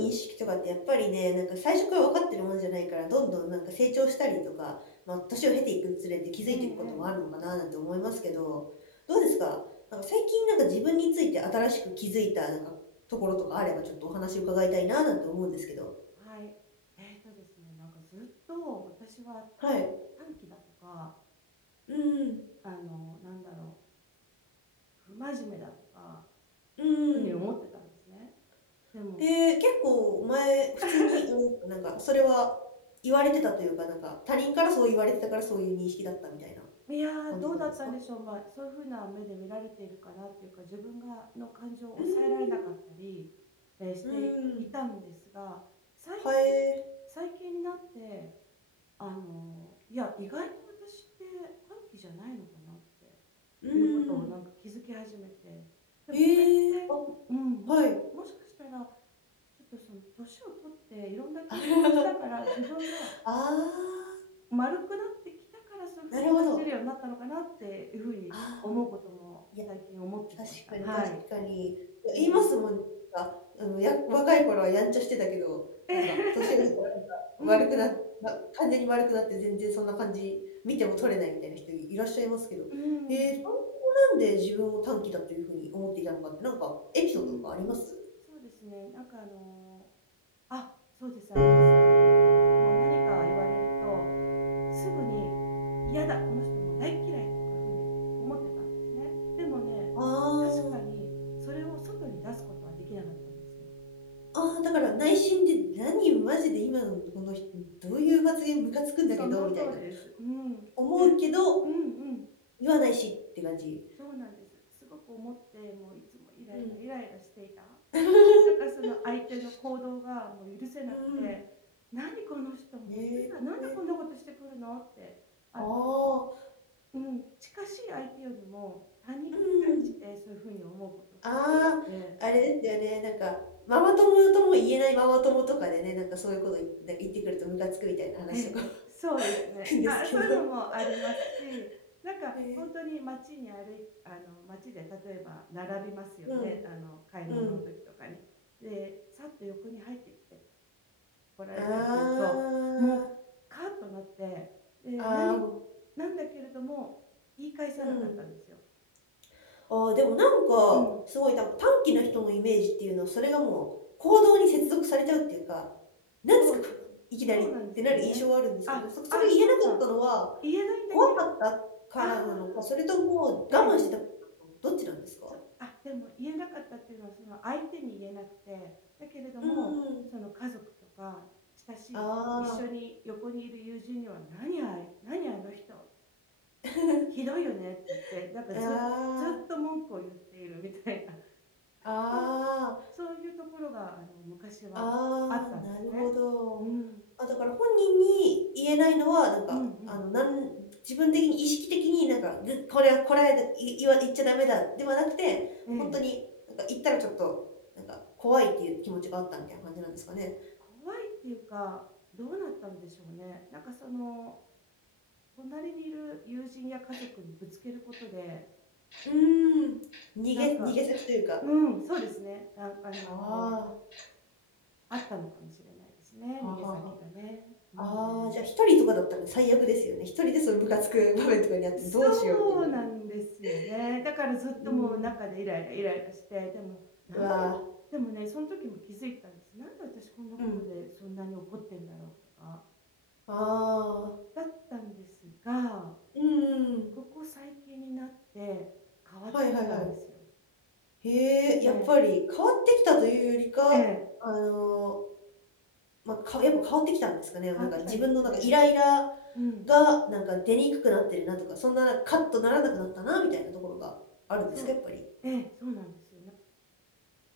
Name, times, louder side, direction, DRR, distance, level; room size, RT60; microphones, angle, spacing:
voice 1, 0.0-4.7 5.1-6.6 6.9-8.6 9.1-9.6 9.9-12.6 13.1-15.9 19.6-19.9 21.9-22.4 26.8-27.4 29.2-32.5 33.0-36.6 37.3-37.6 42.0-42.6 44.0-44.7 46.2-46.7 53.6-54.3 56.1-56.7 57.7-57.9 61.5-62.1 62.8-64.2 66.1-66.6 68.3-68.6 69.5-69.6 70.7-71.0 71.3-71.7 72.0-72.8 73.1-73.2 73.6-75.6 76.5-77.9 78.2-80.4 80.6-82.6 83.1-86.7 86.9-87.9 100.0-100.8 104.3-109.8 110.8-111.5 112.6-113.1 113.4-113.8 116.5-116.8 117.9-118.5 120.9-121.4 122.9-123.3 123.6-123.7 125.6-126.2 129.3-129.9 131.2-131.7 132.2-133.4 133.7-138.6 139.2-139.4 139.6-140.4 140.7-141.6 142.3-142.7 146.3-146.6 147.3-147.6 151.5-153.1 155.0-155.5 157.8-158.1 159.7-160.8 161.1-163.6 164.0-165.6 166.2-166.4 167.1-167.5 167.8-170.3 170.9-171.1 171.4-171.5 171.9-173.8 174.4-174.5 174.8-175.3 179.4-180.0 181.9-182.6 186.6-187.1 188.0-188.2 188.5-189.4 191.8-192.7 194.7-196.7 197.2-199.6 199.9-205.4 205.8-206.1 206.7-207.3 207.8-207.9 208.2-210.3 219.1-219.8 220.2-221.4 223.0-223.7 226.4-226.9 227.8-232.7 233.4-233.6 234.6-235.1 237.1-237.5 240.4-240.6 243.3-244.1 246.1-246.9 249.3-249.9 251.0-253.8 254.2-254.9 256.1-259.0 259.6-263.9 264.3-264.7, left 2 dB, 80° left, 2 dB, 0.7 m, -26 dB
voice 2, 6.4-7.1 16.2-16.5 17.0-19.8 20.2-21.1 22.6-23.7 25.1-26.2 27.1-28.3 28.9-29.2 30.8-31.2 36.9-43.2 43.8-44.3 44.7-45.6 46.0-46.6 47.1-48.3 49.0-52.8 53.7-55.6 56.1-56.9 57.3-57.8 58.1-58.2 58.6-58.9 59.7-60.5 60.9-63.1 64.5-65.1 65.7-68.3 68.6-69.4 69.7-71.2 72.1-72.4 75.9-76.7 77.4-77.9 82.7-83.4 87.1-87.5 88.3-89.8 90.5-90.7 91.0-92.3 92.6-94.1 94.7-95.3 95.8-97.8 98.2-99.1 99.4-99.9 100.4-101.1 101.4-103.1 103.6-103.7 109.2-110.7 111.0-111.1 111.6-112.2 114.0-114.4 114.9-117.8 118.6-121.4 121.9-123.0 123.3-125.1 125.5-125.9 126.9-127.2 127.5-129.3 129.6-129.8 130.0-130.9 131.9-132.1 138.3-138.7 139.0-141.7 142.0-143.8 144.0-147.6 148.0-148.2 148.6-148.9 149.2-150.0 151.4-152.3 152.8-153.0 153.5-154.4 154.8-155.4 156.0-156.9 157.4-158.6 160.7-161.0 166.4-166.6 167.3-168.2 168.7-169.8 170.4-171.2 172.0-172.7 173.5-173.9 175.6-178.7 179.1-179.7 180.1-180.6 181.0-181.2 181.7-182.1 182.4-185.8 187.1-187.8 188.1-188.8 189.2-191.2 192.1-192.3 193.0-194.9 195.3-196.1 196.6-197.1 199.5-200.0 205.7-206.0 210.7-211.8 212.1-214.3 215.4-217.3 217.6-218.4 220.3-220.7 221.4-223.5 224.9-228.5 231.9-236.8 237.1-237.5 237.9-242.6 244.4-245.1 245.4-245.9 247.1-248.6 249.1-249.3 249.7-250.2 251.6-251.9 253.7-254.0 257.6-258.5 259.4-259.7 264.5-264.7 265.2-266.3, equal, 5° right, 0 dB, 0.3 m, -38 dB
Piano, 91.3-103.6, right 2 dB, 30° right, 1.0 m, -26 dB
Tick-tock, 216.9-217.1 217.9-218.1 218.9-219.1 219.9-220.0 220.9-221.1 221.9-222.1 222.9-223.1 223.9-224.1 224.9-225.1 225.3-225.4, left 1 dB, 45° left, 0.9 m, -47 dB
2.1 x 2.1 x 2.8 m, 0.71 s
wide cardioid pair, 45°, 47 cm